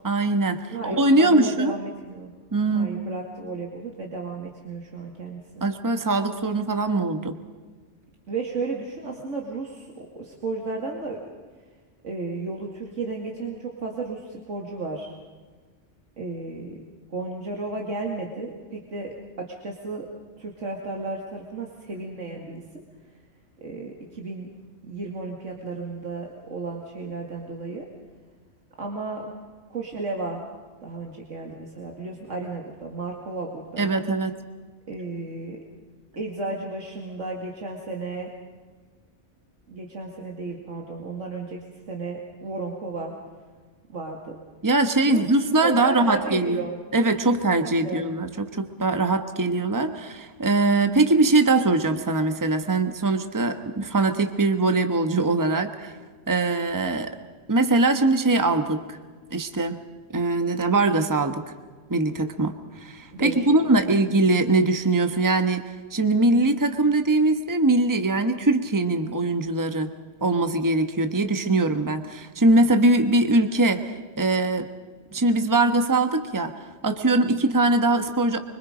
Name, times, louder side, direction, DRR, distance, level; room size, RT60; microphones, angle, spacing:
voice 1, 0.0-1.7 2.5-2.9 5.6-7.4 33.8-34.3 44.6-46.6 46.9-55.9 56.3-57.1 57.5-59.0 59.3-59.8 60.1-61.4 61.9-65.6 65.9-69.9 70.2-73.8 74.2-74.7 75.1-76.5 76.8-78.4, right 2 dB, 15° right, 7 dB, 1.2 m, -22 dB
voice 2, 0.7-2.3 2.7-5.6 8.3-11.2 12.0-15.1 16.2-16.8 17.1-20.1 20.4-22.8 23.6-24.5 24.8-27.9 28.8-29.3 29.7-30.4 30.8-33.9 34.9-35.6 36.2-38.3 39.7-41.6 41.9-43.1 43.9-44.4 45.0-45.2 45.6-46.8 47.3-48.0 63.1-63.5 63.7-63.9 77.2-77.4, right 3 dB, 90° right, 0 dB, 2.6 m, -33 dB
26.0 x 24.0 x 5.1 m, 1.4 s
omnidirectional pair, 1.2 m